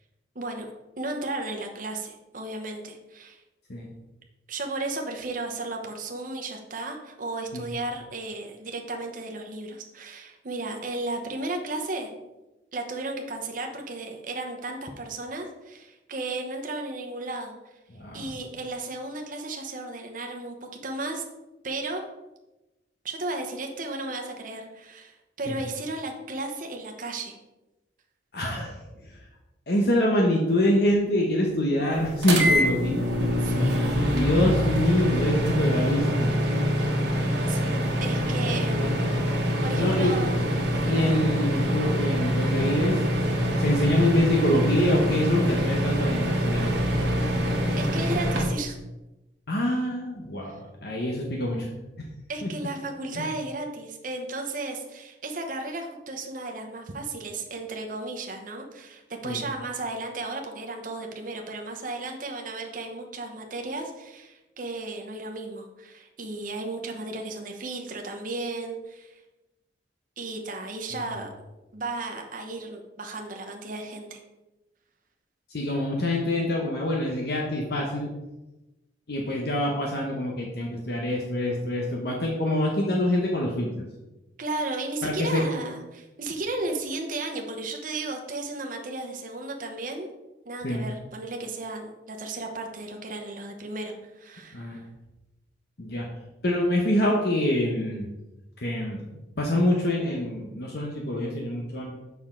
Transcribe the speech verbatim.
Bueno, no entraron en la clase, obviamente. Sí. Yo por eso prefiero hacerla por Zoom y ya está, o Ujú. estudiar eh, directamente de los libros. Mira, en la primera clase la tuvieron que cancelar porque de- eran tantas personas que no entraban en ningún lado. Wow. Y en la segunda clase ya se ordenaron un poquito más, pero yo te voy a decir esto y vos no me vas a creer, pero Dime. hicieron la clase en la calle. Esa es la magnitud de gente que quiere estudiar psicología. Sí, Dios mío, esto es rarísimo. sí, es que, por No, y ejemplo, en, como en donde vives, ¿se enseña muy bien psicología o qué es lo que atrae tanto a la gente a estudiar eso? es que es gratis. Ah, wow, ahí eso explica mucho. Es que la facultad es gratis, entonces esa carrera justo es una de las más fáciles, entre comillas, ¿no? Después ya Sí, más adelante, ahora porque eran todos de primero, pero más adelante van a ver que hay muchas materias que no es lo mismo. Y hay muchas materias que son de filtro también, y ta, ahí ok. ya va a ir bajando la cantidad de gente. Sí, como mucha gente entra como, bueno, es gratis, fácil, y después ya va pasando como que tengo que estudiar esto, esto, esto, va, que- como va quitando gente con los filtros. Claro, y ni Para que siquiera, se... ni siquiera en el siguiente año, porque yo te digo, estoy haciendo materias de segundo también, nada que Sí. ver, ponerle que sean la tercera parte de lo que eran los de primero. Ah, ya. Pero me he fijado que, que pasa mucho en, en- no solo en psicología, sino en mucho ámbito.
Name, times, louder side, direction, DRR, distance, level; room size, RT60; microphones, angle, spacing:
voice 1, 0.3-0.7 1.0-3.4 4.5-12.1 12.7-17.5 18.1-21.3 21.6-22.0 23.0-27.4 33.4-33.7 37.4-38.9 39.6-40.9 47.8-48.8 52.3-69.2 70.2-71.3 71.7-74.2 84.4-90.1 90.4-94.8, right 2 dB, 45° right, 3 dB, 1.0 m, -34 dB
voice 2, 17.9-18.4 25.5-25.6 28.3-29.2 29.7-33.1 34.0-36.3 38.7-38.9 39.8-40.3 40.8-43.0 43.6-46.8 49.5-51.7 52.0-52.1 52.4-52.5 53.1-53.3 59.2-59.4 70.9-71.1 75.5-78.1 79.1-83.8 85.0-85.4 90.6-90.8 94.5-94.8 95.8-96.1 96.4-98.1 98.6-101.9, left 1 dB, 60° left, 0 dB, 1.0 m, -25 dB
sound 1, 32.2-48.4, equal, 65° right, 1.4 m, -25 dB
6.8 x 6.0 x 3.8 m, 1.0 s
head